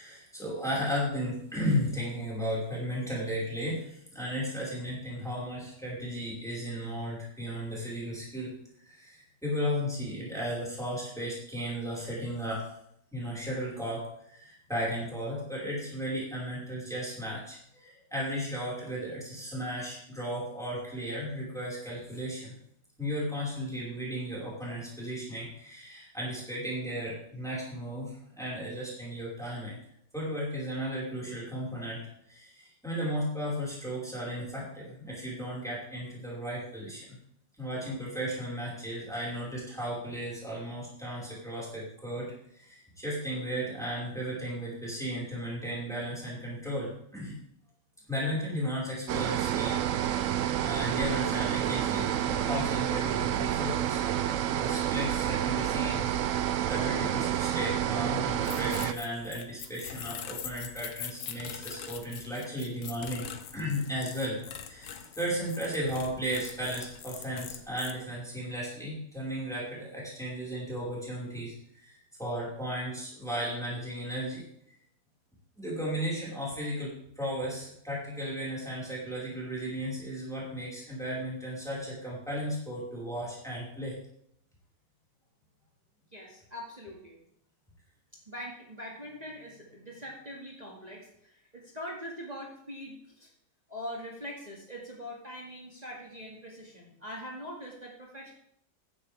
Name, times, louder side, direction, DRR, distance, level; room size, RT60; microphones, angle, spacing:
voice 1, 0.0-12.7 13.1-22.6 23.0-29.8 30.1-32.0 32.3-37.2 37.6-47.4 48.1-54.0 54.5-63.3 63.5-64.4 64.6-71.5 71.8-74.4 75.6-83.9, equal, ahead, -6 dB, 5.1 m, -35 dB
sound 1, 49.1-58.9, right 11 dB, 75° right, 0.7 m, -29 dB
sound 2, 58.4-67.9, left 8 dB, 70° left, 1.5 m, -43 dB
voice 2, 86.1-87.2 88.3-93.3 93.7-98.3, equal, 20° right, -2 dB, 2.2 m, -43 dB
14.5 x 10.5 x 3.6 m, 0.71 s
omnidirectional pair, 2.0 m